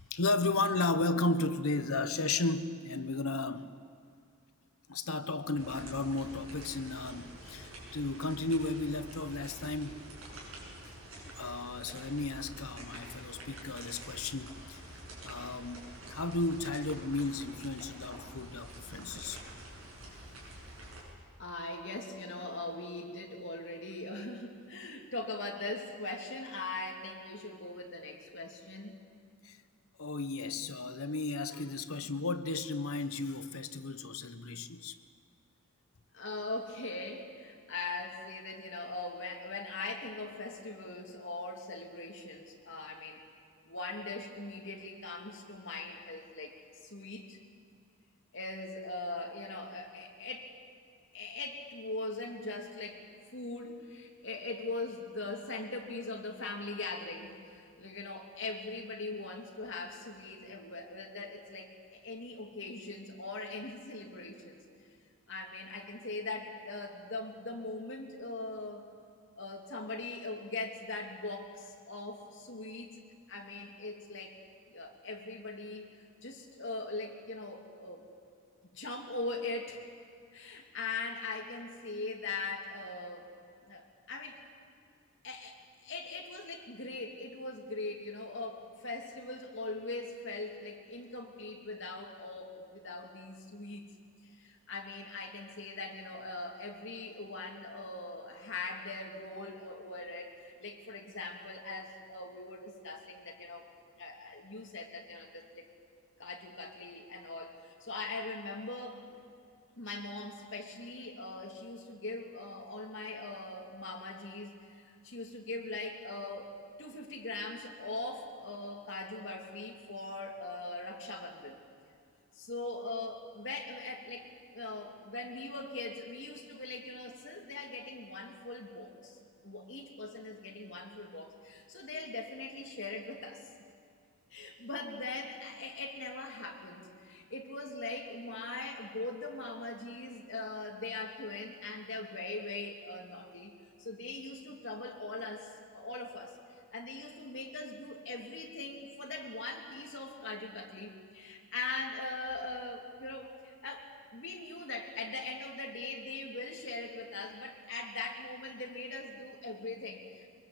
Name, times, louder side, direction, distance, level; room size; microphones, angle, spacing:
voice 1, 0.1-3.7 4.9-10.0 11.2-14.8 15.2-19.4 29.4-29.6 30.0-35.0, left 3 dB, 80° left, 1.1 m, -34 dB
sound 1, 5.5-21.0, right 1 dB, 70° right, 7.8 m, -48 dB
voice 2, 21.4-28.9 36.1-43.2 43.7-46.6 46.8-47.4 48.3-50.5 51.1-64.6 65.3-68.9 69.4-73.0 73.3-74.4 74.7-75.9 76.2-78.0 78.7-79.9 80.3-83.3 83.7-84.4 85.2-93.9 94.3-103.7 104.0-105.6 106.2-109.2 109.8-116.5 116.8-121.6 122.3-129.2 129.4-133.5 134.3-160.3, left 3 dB, 55° left, 3.0 m, -41 dB
23.5 x 23.0 x 8.2 m
head